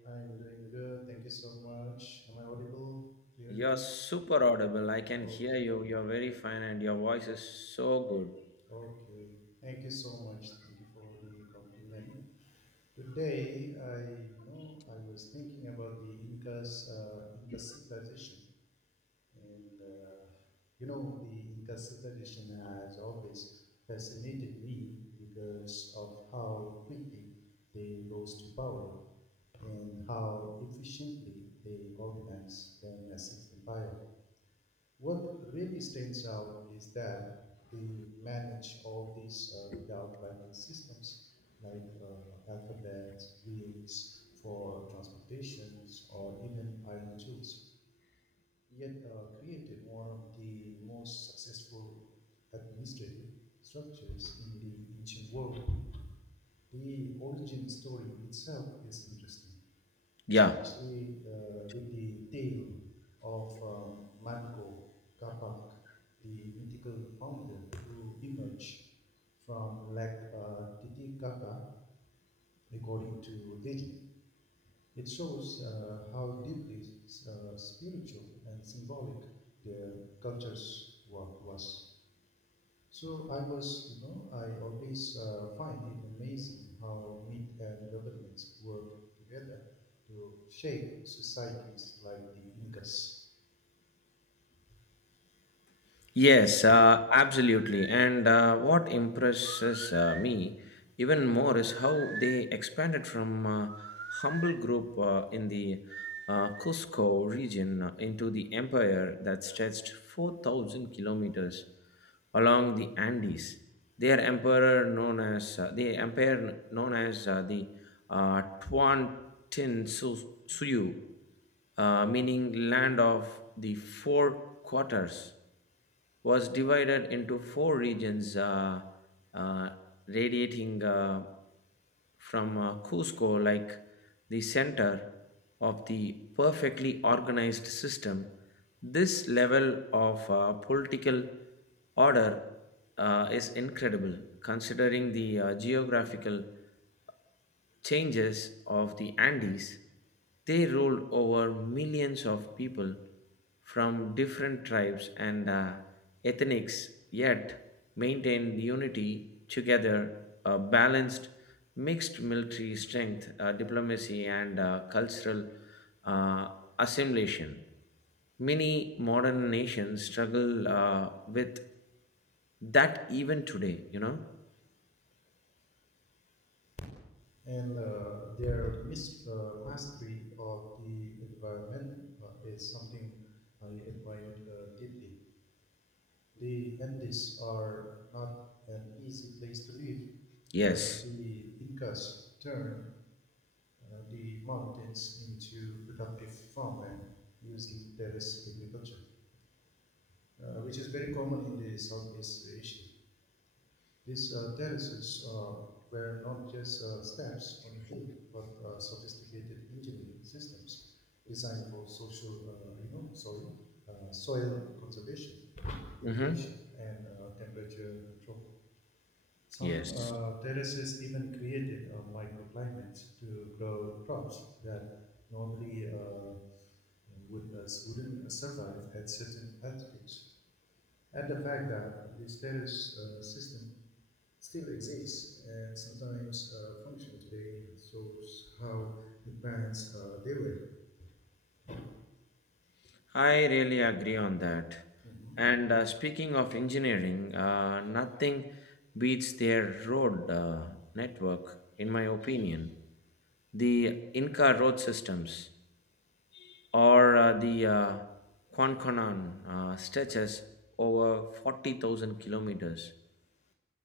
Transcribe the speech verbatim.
I'm doing good. Thank you so much. Am I audible You're clearly? super audible. I can hear Okay. you. You're very fine, and your voice is so good. Okay. Thank you so much. Thank you for the compliment. Today, I you know I was thinking about the Incas uh, Inca civilization, and uh, you know the Inca civilization has always fascinated me because of how quickly they rose to power and how efficiently they organized their massive empire. What really stands out is that they manage all these uh, without writing systems like uh, alphabets, wheels for transportations, or even iron tools, yet uh, created one of the most successful administrative structures in the ancient world. The origin story itself is interesting. It starts Yeah, with, uh, with the tale of um, Manco Capac, the mythical founder who emerged from Lake uh, Titicaca, according to legend. It shows uh, how deeply uh, spiritual and symbolic their culture's work was. So I was, you know, I always uh, find it amazing how myth and governments work together to shape societies like the Incas. yes, uh, absolutely. And uh, what impresses uh, me even more is how they expanded from a humble group uh, in the uh, Cusco region uh, into the empire that stretched four thousand kilometers along the Andes. Their emperor known as uh, the empire known as uh, the uh, Tuan Tin Su- Suyu, uh, meaning land of the four quarters, was divided into four regions uh, uh, radiating uh, from uh, Cusco like the center of the perfectly organized system. This level of uh, political order uh, is incredible considering the uh, geographical changes of the Andes. They ruled over millions of people from different tribes and uh, ethnics, yet maintained unity together, a balanced, mixed military strength, uh, diplomacy, and uh, cultural uh, assimilation. Many modern nations struggle uh, with that even today, you know? And uh, their mis- uh, mastery of the environment uh, is something I admired uh, deeply. The Andes are not an easy place to live, but Yes. the Incas turned uh, the mountains into productive farmland using terrace agriculture, uh, which is very common in the Southeast Asia. These uh, terraces uh, were not just uh, steps on a hill, but uh, sophisticated engineering systems designed for social, uh, you know, sorry, uh, soil conservation, irrigation, Mm-hmm. and uh, temperature control. Some Yes. uh, terraces even created a microclimate to grow crops that normally uh, would, uh, wouldn't survive at certain altitudes. And the fact that this terrace uh, system still exists and sometimes uh, function today shows how advanced uh, they were. I really agree on that. And uh, speaking of engineering, uh, nothing beats their road uh, network, in my opinion. The Inca road systems or uh, the uh, Quanconan uh, stretches over forty thousand kilometers,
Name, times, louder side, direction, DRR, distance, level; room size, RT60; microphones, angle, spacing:
voice 1, 0.0-3.0 3.4-3.7 5.1-5.4 8.7-9.3 9.6-11.4 11.8-12.1 13.0-18.3 19.4-20.2 20.8-23.4 23.9-25.0 25.3-27.2 27.7-28.9 29.6-30.5 30.8-33.9 35.0-35.2 35.5-37.2 37.7-41.1 41.6-43.1 43.4-44.0 44.4-47.5 48.7-52.0 52.7-53.2 53.6-55.6 56.7-59.4 60.8-62.7 63.2-64.7 65.2-65.5 66.2-67.6 67.9-68.7 69.5-70.7 71.0-71.6 72.7-73.9 75.0-76.8 77.1-79.1 79.6-81.8 82.9-88.3 88.6-88.8 89.3-89.6 90.1-90.8 91.0-93.1 177.4-183.1 183.6-185.1 186.4-188.3 188.7-189.9 190.6-192.1 192.4-192.8 193.9-196.3 196.6-197.0 197.4-198.8 200.4-202.7 204.1-205.6 205.9-209.4 209.7-210.8 211.3-213.5 213.9-215.3 215.6-216.5 216.7-218.0 218.3-218.4 219.6-222.3 222.5-224.8 225.3-226.4 227.1-229.7 230.1-230.2 231.1-233.6 234.5-238.9 239.2-240.5 241.7-241.8 245.0-245.4, left 1 dB, 40° left, 5 dB, 6.1 m, -42 dB
voice 2, 3.5-8.3 17.5-17.6 60.3-60.6 96.2-100.6 101.0-103.8 104.1-105.8 106.3-111.6 112.3-113.5 114.0-117.7 118.1-119.1 119.5-120.2 120.5-121.0 121.8-124.4 124.6-125.3 126.2-128.8 129.3-129.7 130.1-131.3 132.2-133.8 134.3-135.0 135.6-138.3 138.8-141.3 142.0-142.4 143.0-146.4 147.8-149.8 150.5-153.0 153.7-155.8 156.2-157.6 158.0-160.1 160.4-161.2 161.8-165.5 166.0-166.5 166.8-167.6 168.4-171.5 172.6-174.2 190.5-191.0 216.0-216.4 219.6-219.8 243.1-244.8 245.4-248.4 249.0-251.5 251.8-252.7 253.5-255.5 256.3-258.0 258.5-260.4 260.8-262.9, left 2 dB, 70° left, 12 dB, 1.9 m, -29 dB
sound 1, 97.3-98.1 99.4-100.3 101.6-102.5 103.6-104.6 105.9-106.8, right 6 dB, 75° right, 1.2 m, -42 dB
29.5 x 17.0 x 8.4 m, 0.90 s
head